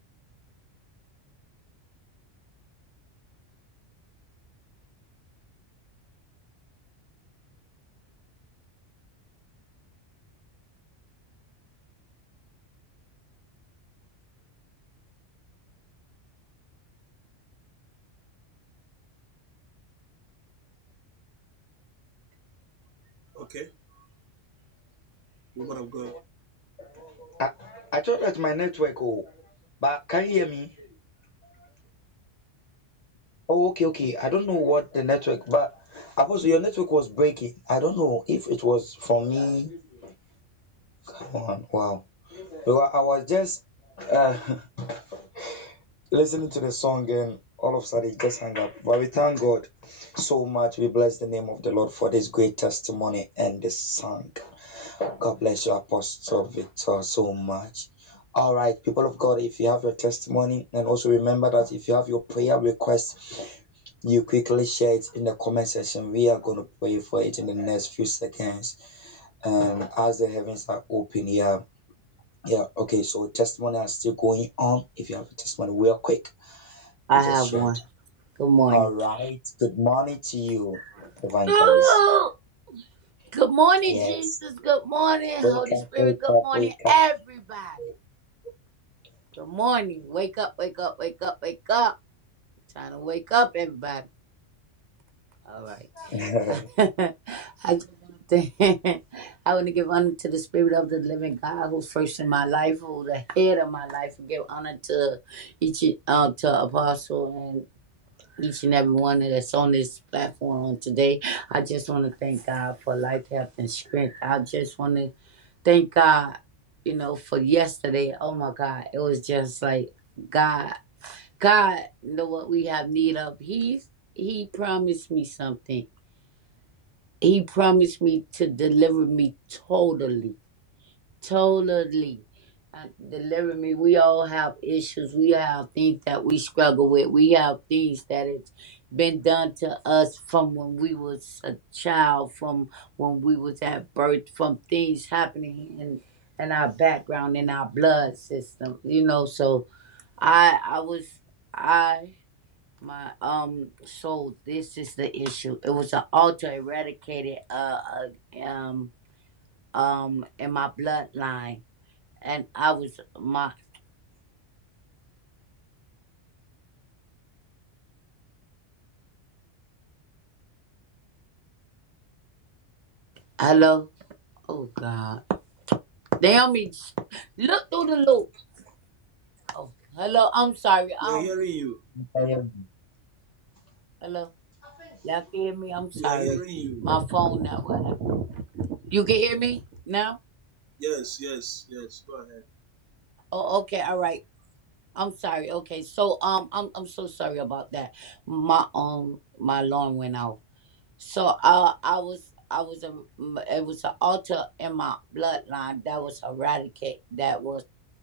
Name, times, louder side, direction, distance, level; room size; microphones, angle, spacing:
voice 1, 23.3-23.7 25.6-26.1 181.0-181.8 185.9-189.1 190.8-192.4, right 6 dB, 85° right, 1.0 m, -31 dB
voice 2, 25.6-26.2 26.8-29.3 29.8-30.9 33.5-40.1 41.0-42.0 42.3-43.6 44.0-45.8 46.1-63.6 64.0-71.6 72.4-77.7 78.7-82.0 83.9-84.4 85.4-87.0 87.8-87.9 96.0-96.7 182.0-182.7 184.6-185.0, left 1 dB, 75° left, 0.3 m, -25 dB
voice 3, 77.1-77.8 78.4-78.9 80.7-80.8 81.5-82.3 82.7-82.8 83.3-87.1 87.5-87.8 89.4-91.9 92.8-94.0 95.5-95.8 96.5-97.9 98.3-107.6 108.4-115.1 115.6-116.4 116.9-119.9 120.2-123.8 124.2-125.8 127.2-130.3 131.2-132.2 132.7-141.2 141.4-146.0 146.4-149.6 150.2-151.0 151.5-152.1 152.8-158.9 159.7-161.6 162.2-162.9 163.2-163.5 173.4-173.9 174.5-175.2 176.2-178.2 179.5-179.7 179.9-181.3 184.0-184.3 185.0-186.4 186.8-187.8 188.9-189.6 189.9-190.2 193.3-194.2 195.0-200.3 201.0-202.2 202.5-207.6, right 6 dB, 60° right, 0.5 m, -24 dB
2.3 x 2.2 x 2.8 m
omnidirectional pair, 1.3 m